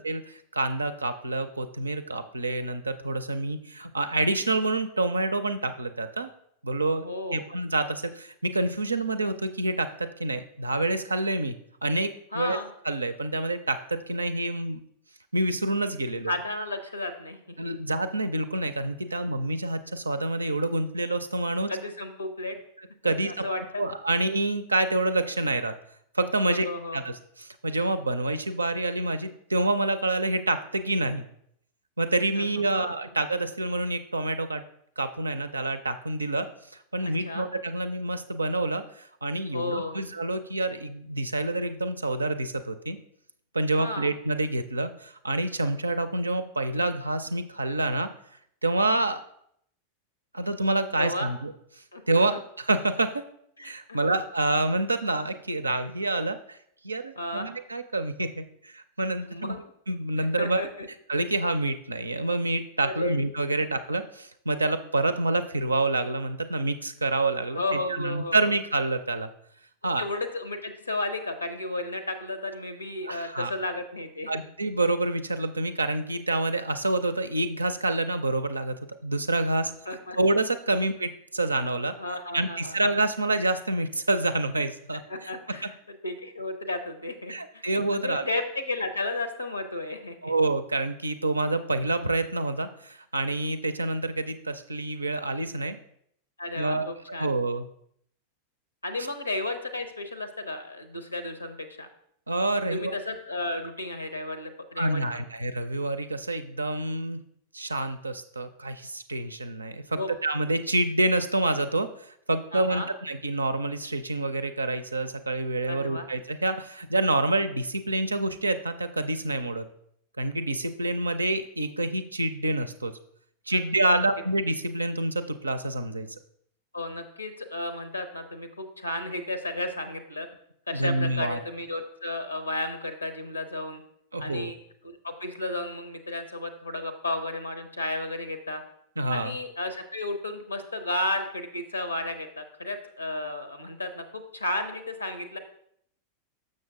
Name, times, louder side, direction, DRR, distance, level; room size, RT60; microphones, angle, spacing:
voice 1, 0.0-6.3 6.6-11.6 11.8-12.6 12.9-14.8 15.3-16.3 17.6-21.7 23.0-23.5 23.8-25.7 26.1-26.7 26.9-31.3 32.0-34.6 35.0-36.5 36.9-43.0 43.5-48.1 48.6-49.2 50.3-51.5 52.1-53.2 53.6-56.6 56.8-59.5 59.9-60.6 61.1-69.3 69.8-70.0 73.0-73.5 74.3-78.8 79.0-79.7 80.2-81.9 82.3-85.3 87.3-88.2 90.2-95.8 96.6-96.9 97.2-97.7 102.3-102.9 104.8-107.2 107.5-111.9 112.3-119.7 120.2-122.9 123.5-126.1 130.7-131.4 134.1-134.5 139.0-139.4, right 2 dB, 80° right, 10 dB, 0.4 m, -27 dB
voice 2, 7.0-7.4 12.3-12.7 16.3-17.8 21.7-22.6 23.2-23.8 26.4-27.0 32.3-32.9 37.0-37.5 39.5-40.0 43.8-44.1 51.0-51.3 51.9-52.0 52.3-52.4 53.6-54.2 57.2-57.5 59.3-59.6 60.2-60.9 62.8-63.1 63.6-63.7 67.5-68.5 69.8-74.5 79.9-80.2 80.7-80.8 82.0-82.8 85.1-85.8 86.0-87.6 87.9-90.3 96.4-97.3 98.8-101.9 102.7-105.2 109.9-110.1 112.5-112.9 115.7-116.1 123.5-123.6 124.0-124.1 126.7-130.3 130.7-133.8 134.2-134.6 134.8-138.6 139.1-145.4, left 2 dB, 85° left, 9 dB, 0.7 m, -33 dB
6.5 x 6.4 x 3.6 m, 0.69 s
figure-of-eight pair, 90°, 0 cm